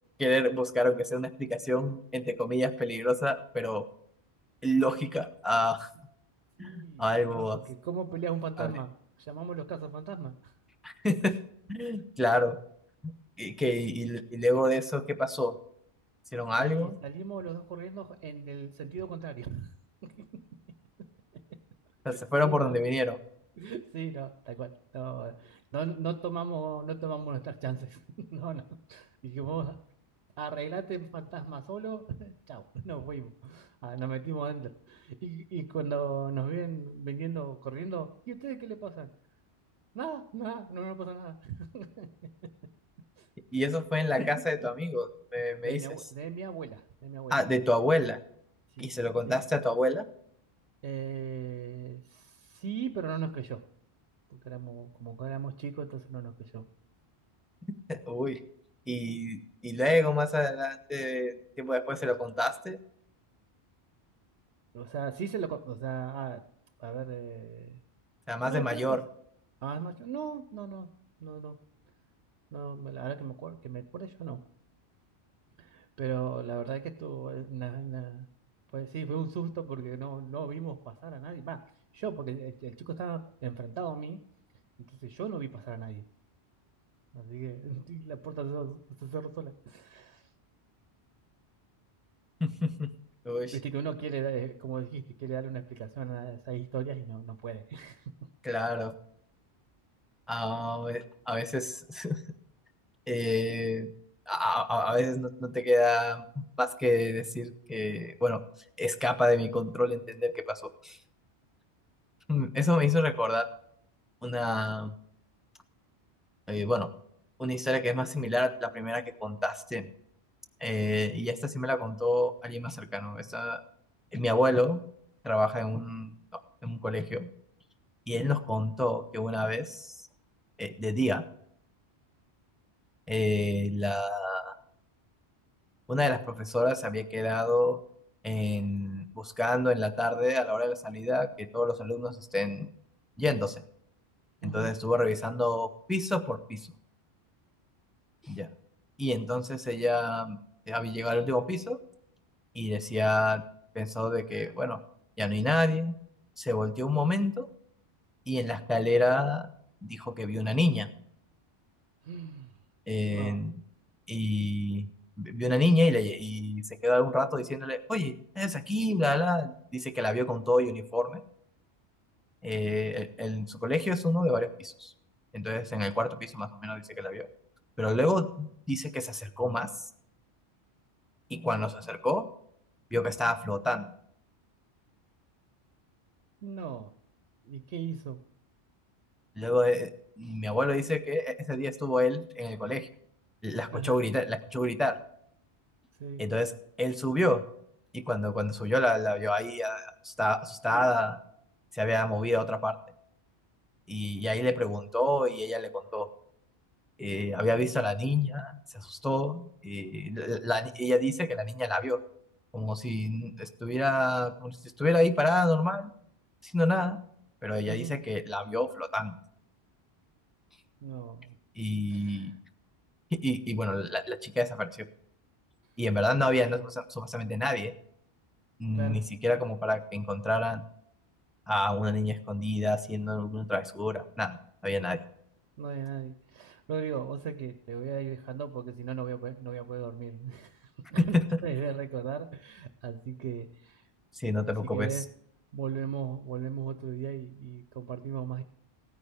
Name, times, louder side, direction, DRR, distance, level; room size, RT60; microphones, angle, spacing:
voice 1, 0.2-3.9 4.6-5.9 6.6-7.6 8.6-8.7 10.8-11.4 11.7-12.6 13.4-15.5 16.3-17.0 22.0-23.2 43.5-45.8 47.3-48.2 48.8-50.1 57.9-58.4 58.9-62.8 68.3-69.0 92.4-92.9 93.2-93.5 98.4-98.9 100.3-102.2 103.1-103.9 104.3-106.2 106.6-108.4 108.8-111.0 112.3-113.5 114.2-114.9 116.5-116.9 117.4-119.9 120.6-123.6 124.1-124.8 125.2-127.3 128.1-129.9 130.6-131.2 133.1-134.5 135.9-137.8 138.2-142.7 143.2-143.6 144.4-146.6 148.3-148.5 149.0-150.4 150.7-151.8 152.5-153.4 153.7-154.8 155.2-155.9 156.4-157.5 158.3-159.5 159.8-160.9 162.9-163.5 164.1-164.9 165.2-171.2 172.4-174.9 175.3-177.3 177.8-179.7 181.3-182.2 182.9-183.9 189.4-189.9 190.2-192.9 193.4-195.0 196.2-196.5 196.8-197.4 197.9-201.2 201.7-202.8 203.9-206.1 207.0-212.0 212.5-215.9 216.4-217.0 217.4-219.1 221.6-222.3 223.1-224.7 225.8-227.7 228.6-230.6 231.5-234.4 234.6-235.0 241.0-241.2 244.1-244.9, left 1 dB, ahead, 8 dB, 0.4 m, -29 dB
voice 2, 6.6-10.5 11.8-11.9 16.6-19.7 20.1-20.3 22.1-22.8 23.6-28.0 28.3-28.6 28.9-29.8 30.4-39.1 39.9-42.1 43.2-43.3 45.6-47.4 48.7-48.9 49.2-49.3 50.8-53.6 54.3-56.7 64.7-66.4 66.8-67.8 68.5-69.0 69.6-70.9 71.2-71.6 72.5-74.4 75.6-78.3 78.7-81.6 81.9-84.2 84.9-86.0 87.1-90.3 93.5-98.1 144.4-144.7 162.0-162.5 163.1-163.4 186.4-186.9 187.4-188.2 193.7-194.0 196.0-196.2 217.7-218.0 220.8-221.4 221.9-222.4 228.7-229.0 235.6-241.2 241.4-243.9 244.6-245.0 245.5-248.4, right 8 dB, 85° right, 10 dB, 0.9 m, -37 dB
17.0 x 9.5 x 3.4 m, 0.67 s
omnidirectional pair, 1.1 m